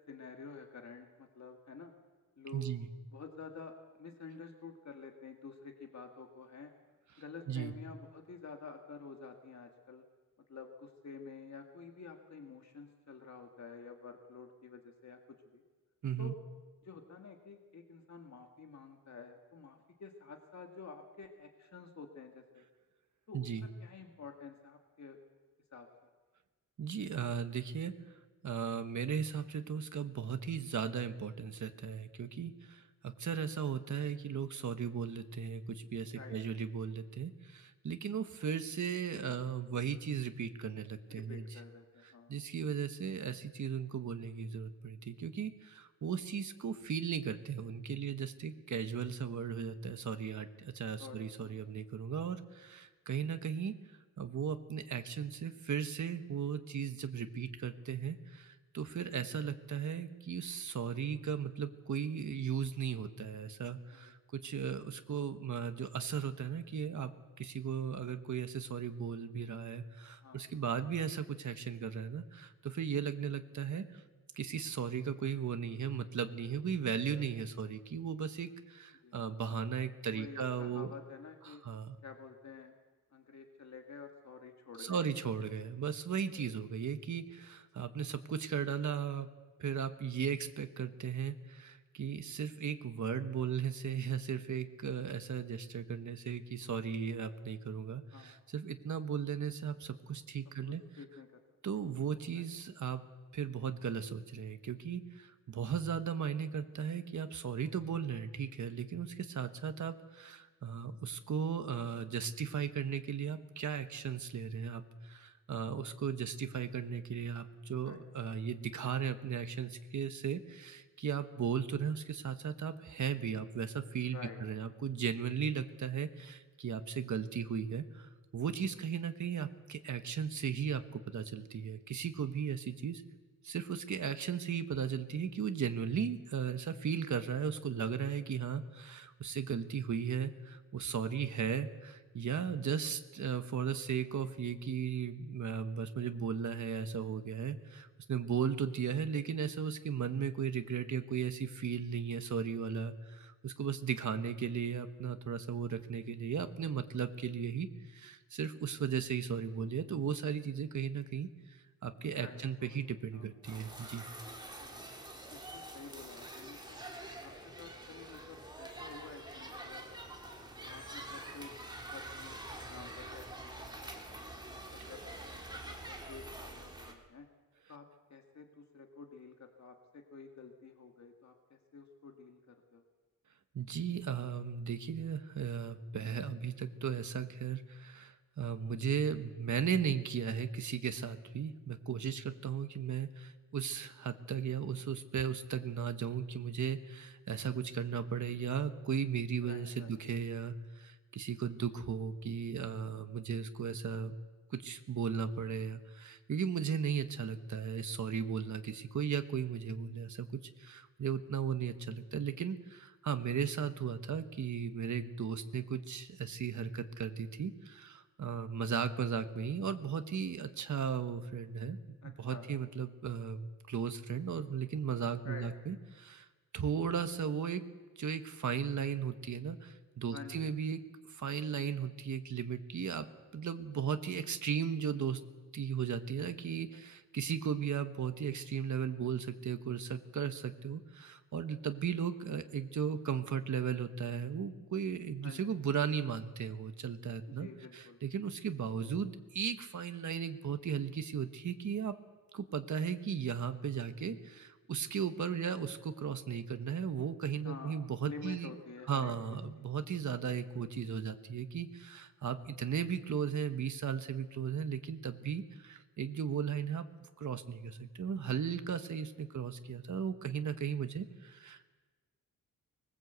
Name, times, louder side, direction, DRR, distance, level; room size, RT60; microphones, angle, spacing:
voice 1, 0.1-1.9 2.4-2.7 3.1-6.7 7.2-10.0 10.5-15.2 15.5-15.6 16.2-16.4 16.8-22.6 23.3-25.2 25.7-25.9 36.1-36.4 41.1-42.3 51.0-51.6 63.9-64.1 70.2-70.5 77.1-77.6 79.0-79.2 80.1-81.6 82.0-82.7 83.1-85.0 86.3-86.5 98.1-98.4 100.7-101.4 102.3-102.5 117.8-118.0 124.1-124.4 162.1-162.8 163.1-163.3 164.6-164.8 165.3-166.8 167.2-169.9 170.6-171.5 171.9-175.2 175.5-177.3 177.7-182.8 199.4-199.9 222.0-222.5 225.2-225.5 230.1-230.5 236.7-236.9 245.2-245.4 247.3-248.0 257.4-259.6, left 5 dB, 55° left, 4 dB, 1.9 m, -50 dB
voice 2, 2.5-2.9 7.5-7.7 16.0-16.3 23.3-23.7 26.8-28.0 28.4-41.4 42.3-53.7 54.2-67.1 67.4-73.9 74.4-80.9 81.5-82.0 84.8-89.3 89.6-100.8 101.6-103.0 103.3-133.0 133.4-161.6 161.8-164.1 183.5-204.2 204.5-226.3 226.5-227.6 228.0-230.8 231.1-233.1 233.3-235.2 235.5-247.5 247.7-251.9 252.3-258.5 258.9-271.7, right 7 dB, 60° right, 9 dB, 1.3 m, -36 dB
sound 1, 163.4-176.9, right 1 dB, 15° right, 2.5 m, -46 dB
24.5 x 20.5 x 8.1 m, 1.3 s
wide cardioid pair, 165°, 34 cm